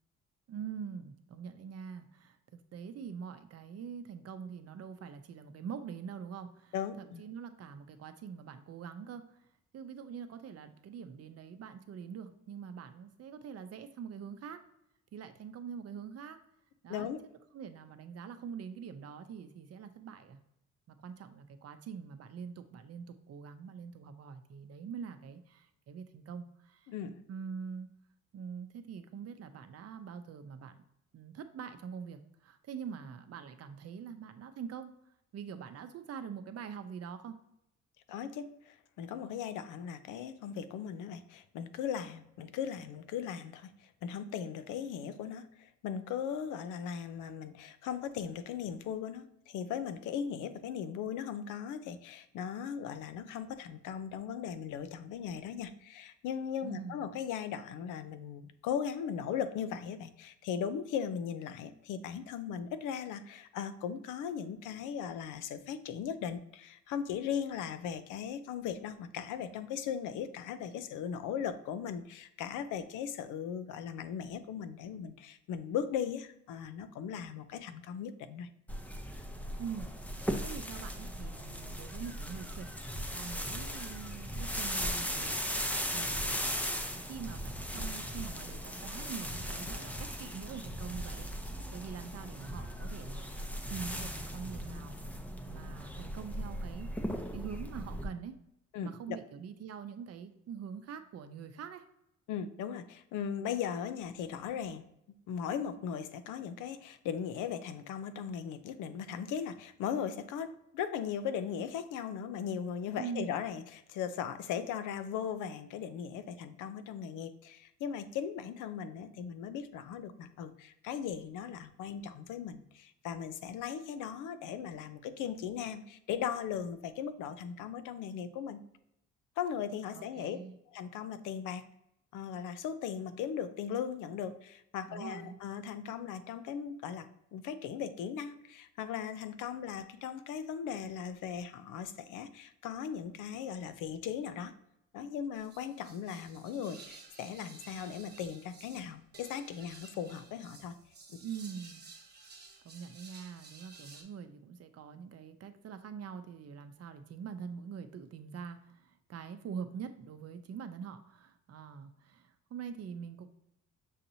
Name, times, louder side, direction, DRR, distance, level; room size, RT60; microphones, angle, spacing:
voice 1, 0.5-9.4 9.7-14.6 15.1-16.4 16.8-20.4 20.9-26.9 27.3-27.9 28.3-30.8 31.1-34.9 35.3-37.4 56.6-57.1 79.6-85.6 85.9-91.3 91.7-95.2 95.5-96.9 97.3-98.3 98.8-101.8 112.9-113.3 129.9-130.6 134.9-135.4 151.2-151.8 152.6-163.3, right 7 dB, 55° right, 9 dB, 0.6 m, -44 dB
voice 2, 6.7-7.2 16.9-17.2 26.9-27.1 38.1-78.5 98.7-99.2 102.3-104.8 105.3-128.6 129.4-130.4 130.7-131.6 132.1-144.5 144.9-150.7 151.1-151.2, left 8 dB, 85° left, 12 dB, 0.5 m, -38 dB
sound 1, 78.7-98.1, equal, 5° left, 0.6 m, -38 dB
metal bowl, 145.3-154.0, right 4 dB, 35° right, 1.2 m, -54 dB
6.5 x 2.8 x 2.6 m, 0.80 s
cardioid pair, 90°, 30 cm